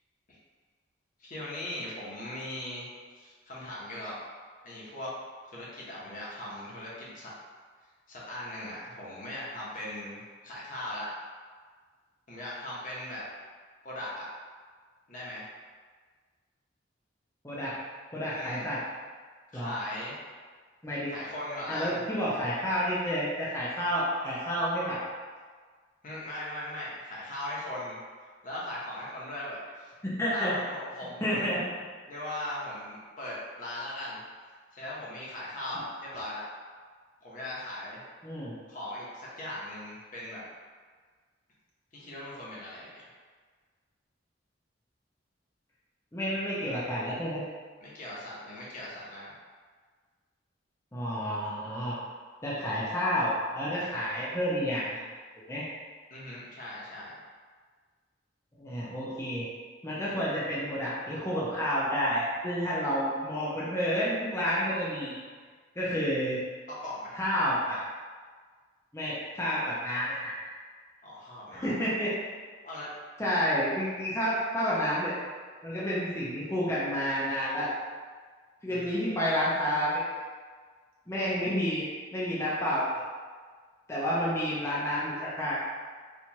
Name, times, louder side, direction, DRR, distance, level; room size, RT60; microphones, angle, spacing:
voice 1, 1.2-2.9 3.1-4.2 4.6-5.2 5.5-7.3 8.1-11.1 12.3-13.2 13.8-14.3 15.1-15.5 18.3-18.7 19.5-20.1 21.1-22.0 26.0-28.0 28.4-29.9 30.3-31.5 32.1-34.2 34.7-36.4 37.2-38.0 38.7-40.4 41.9-43.0 47.8-49.3 56.1-57.2 66.7-67.2 71.0-71.7 72.6-72.9 78.7-79.0, left 1 dB, 45° left, -6 dB, 1.0 m, -39 dB
voice 2, 18.1-18.8 19.5-19.7 20.8-21.1 21.7-25.0 30.2-30.5 31.2-31.6 38.2-38.5 46.1-47.4 50.9-52.0 52.4-54.9 55.5-55.6 58.6-59.5 59.8-65.2 65.8-66.4 67.2-67.8 68.9-70.3 71.6-72.1 73.2-75.2 75.6-77.7 78.6-80.0 81.1-81.8 82.1-83.0 83.9-85.6, equal, 15° left, -8 dB, 0.6 m, -30 dB
4.4 x 2.4 x 2.9 m, 1.5 s
head